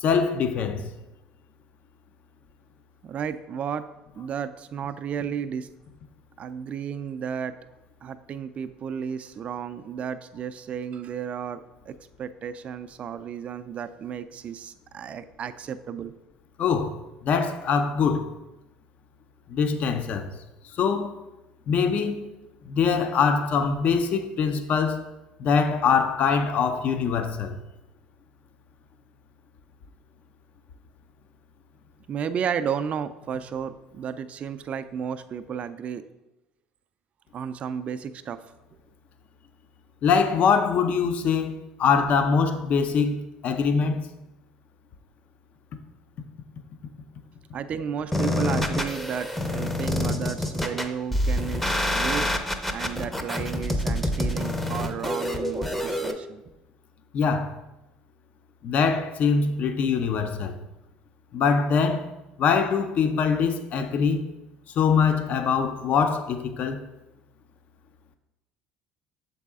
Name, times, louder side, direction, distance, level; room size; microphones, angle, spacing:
voice 1, 0.0-0.8 16.6-17.0 17.2-18.3 19.5-20.3 20.7-21.1 21.7-22.3 22.6-25.0 25.4-27.6 40.0-44.1 57.1-57.6 58.6-60.6 61.3-62.1 62.4-64.3 64.8-66.8, left 6 dB, 55° left, 0.6 m, -23 dB
voice 2, 3.0-3.9 4.1-5.7 6.4-7.6 8.0-16.1 32.1-36.0 37.3-38.4 47.5-52.3 52.7-56.4, right 7 dB, 45° right, 0.4 m, -33 dB
sound 1, 48.1-56.1, left 1 dB, 5° left, 0.6 m, -27 dB
6.6 x 4.1 x 3.6 m
supercardioid pair, 80°, 3 cm